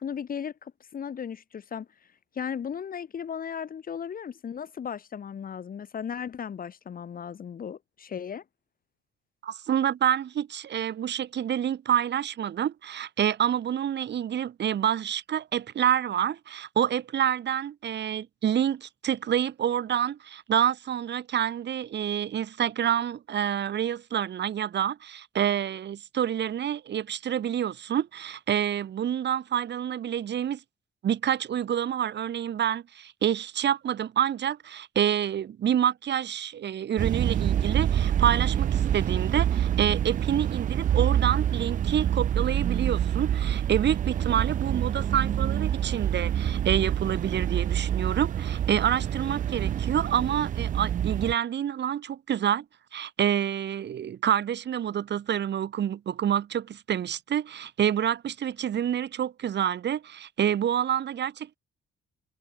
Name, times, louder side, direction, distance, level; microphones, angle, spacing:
voice 1, 0.0-1.9 2.3-8.4, left 7 dB, 45° left, 1.3 m, -36 dB
voice 2, 9.4-30.6 31.0-52.6 52.9-61.5, right 9 dB, 60° right, 2.2 m, -27 dB
sound 1, 37.0-51.3, right 10 dB, 40° right, 0.4 m, -27 dB
cardioid pair, 90°, 20 cm